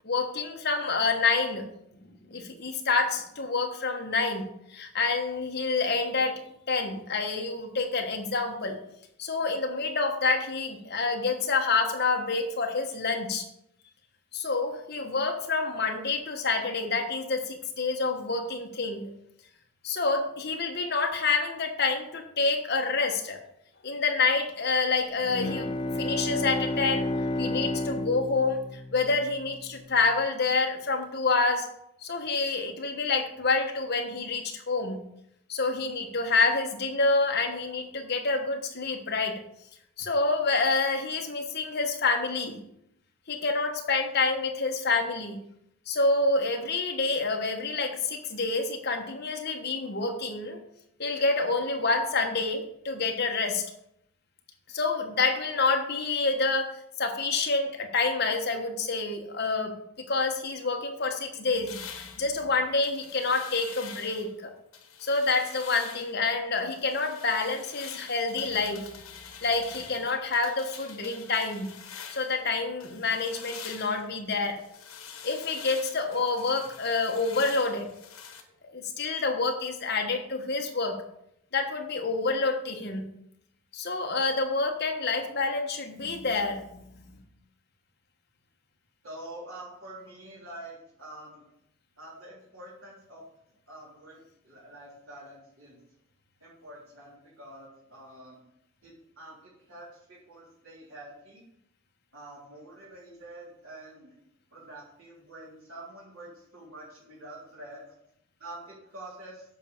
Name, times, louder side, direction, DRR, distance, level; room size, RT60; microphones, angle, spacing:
voice 1, 0.0-1.7 2.3-4.5 4.7-8.8 9.2-13.5 14.3-19.1 19.8-23.4 23.8-27.1 27.4-31.7 32.0-35.0 35.5-39.4 40.0-42.6 43.3-45.4 45.9-50.6 51.0-53.6 54.7-64.5 65.0-69.0 69.4-71.7 72.1-74.6 75.2-77.9 78.7-81.0 81.5-83.1 83.7-87.2, left 3 dB, 45° left, 3 dB, 1.2 m, -28 dB
Bowed string instrument, 25.2-29.8, left 1 dB, 20° left, 0.4 m, -31 dB
sound 1, 61.7-64.3 64.7-66.2 66.6-72.5 72.8-78.4, left 7 dB, 75° left, 1.4 m, -45 dB
voice 2, 89.0-91.5 92.0-93.2 93.7-95.8 96.4-98.4 98.8-99.4 99.7-101.4 102.1-104.1 104.5-107.8 108.4-109.4, right 1 dB, 70° right, -5 dB, 3.5 m, -46 dB
8.2 x 5.4 x 7.1 m, 0.76 s
head